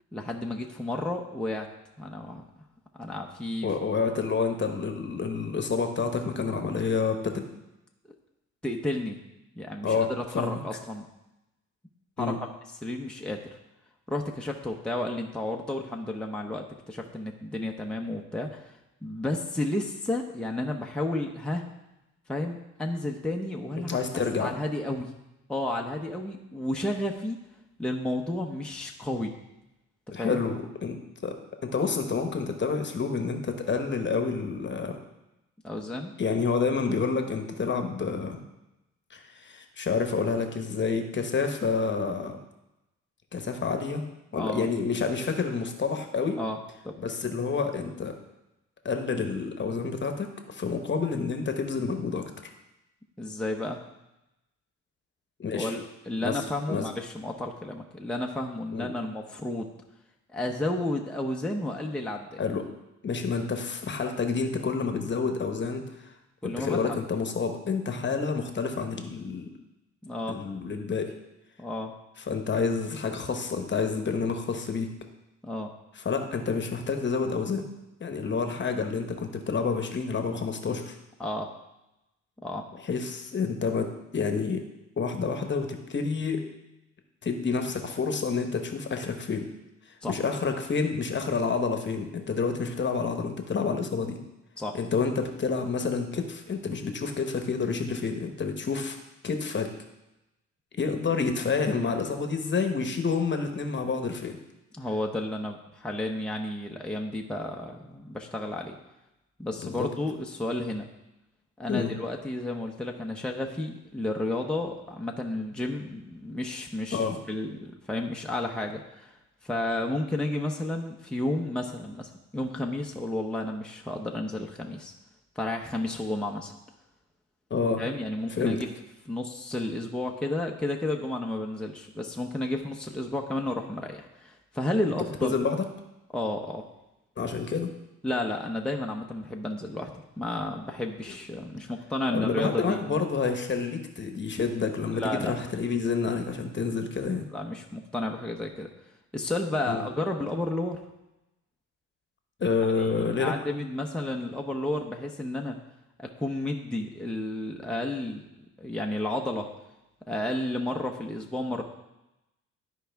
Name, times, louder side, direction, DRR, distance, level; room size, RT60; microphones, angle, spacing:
voice 1, 0.1-1.7 2.0-2.5 3.0-3.7 8.6-9.2 9.6-11.0 12.2-12.3 12.8-13.4 14.1-18.7 19.0-21.6 22.3-25.1 25.5-27.4 27.8-29.3 30.2-30.4 35.6-36.1 44.3-44.7 46.4-46.6 46.8-47.0 53.2-53.8 55.5-59.7 60.3-62.4 66.4-66.9 70.0-70.4 71.6-71.9 75.4-75.7 81.2-81.5 82.4-82.6 90.0-90.1 94.6-94.8 104.8-108.8 109.4-110.9 111.6-119.1 119.4-124.9 125.4-126.5 127.8-128.7 129.0-135.4 136.1-136.6 138.0-139.9 140.2-143.0 144.9-145.4 147.3-148.7 149.1-150.8 152.8-152.9 153.2-155.6 156.0-158.2 158.6-159.5 160.1-161.6, left 1 dB, 5° left, 1 dB, 0.8 m, -32 dB
voice 2, 3.6-7.5 9.8-10.6 12.2-12.4 23.9-24.5 30.1-31.4 31.6-35.0 36.2-38.4 39.1-42.4 43.3-44.0 44.3-46.4 47.0-48.1 48.8-52.5 55.4-55.7 56.2-56.4 56.7-56.8 58.7-58.9 62.4-62.6 63.0-66.1 66.4-69.5 70.3-71.1 72.2-74.9 75.9-77.6 78.0-81.0 82.8-84.6 85.0-86.4 87.2-89.5 90.0-94.2 94.7-99.0 99.2-99.7 100.8-104.4 109.6-109.9 111.7-111.9 116.9-117.2 127.5-127.8 128.4-128.6 135.2-135.7 137.2-137.7 142.1-147.2 149.7-149.8 152.4-153.3, left 5 dB, 40° left, 5 dB, 1.0 m, -29 dB
12.5 x 4.8 x 3.5 m, 0.93 s
cardioid pair, 90°, 30 cm